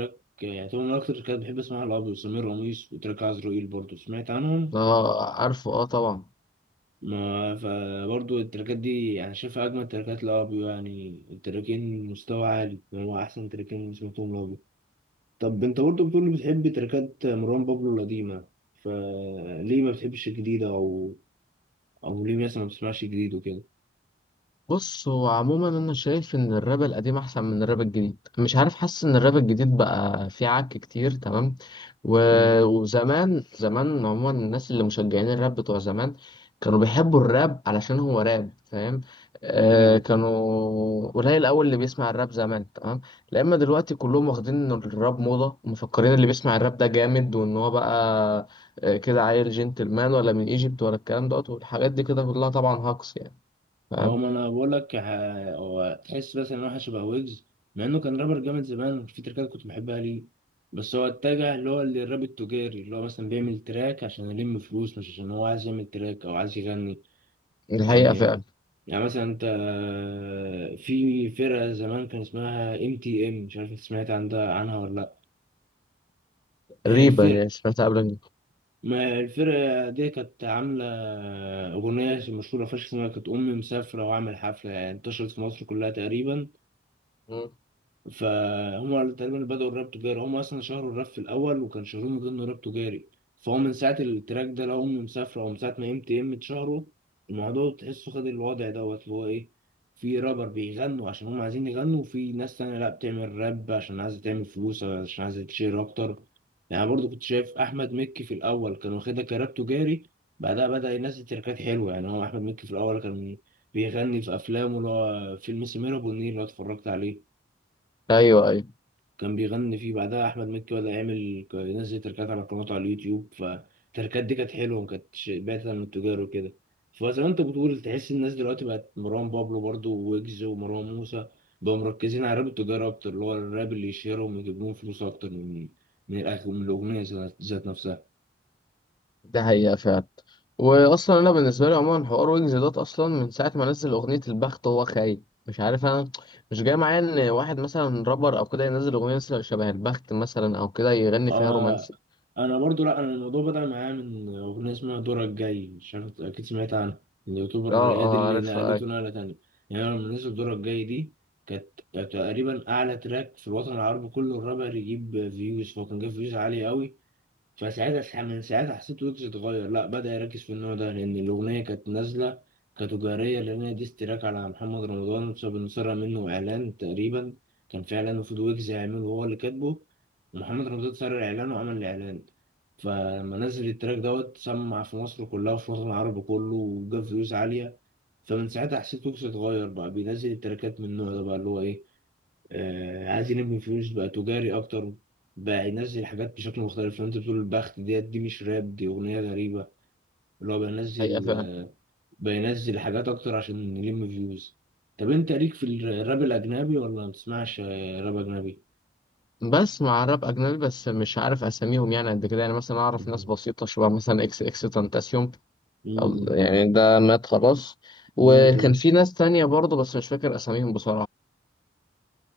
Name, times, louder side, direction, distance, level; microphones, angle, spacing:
voice 1, 0.0-4.8 7.0-14.6 15.4-18.5 18.8-21.2 22.0-23.6 32.3-32.6 39.7-40.0 54.0-57.4 57.8-60.3 60.7-67.0 67.8-68.4 68.9-75.1 76.9-77.5 78.8-86.5 88.1-93.1 93.4-96.9 97.3-99.5 100.0-106.2 106.7-110.1 110.4-113.4 113.7-117.2 119.2-123.6 123.9-126.5 127.0-131.3 131.6-135.7 136.1-138.0 151.3-151.9 152.4-157.0 157.3-159.4 159.7-161.1 161.5-167.0 167.6-172.4 172.8-177.4 177.7-179.8 180.3-182.2 182.8-187.8 188.3-191.8 192.5-195.0 195.4-199.7 200.4-201.7 202.2-204.5 205.0-208.6 212.9-213.3 215.8-216.3 218.2-218.8, right 1 dB, 50° right, 4.1 m, -29 dB
voice 2, 4.7-6.2 24.7-48.5 48.8-53.3 53.9-54.2 67.7-68.4 76.8-78.2 87.3-87.5 118.1-118.7 139.3-140.0 140.6-145.2 145.5-151.8 157.7-158.8 201.0-201.5 209.4-215.3 216.0-221.1, left 2 dB, 25° left, 0.5 m, -22 dB
head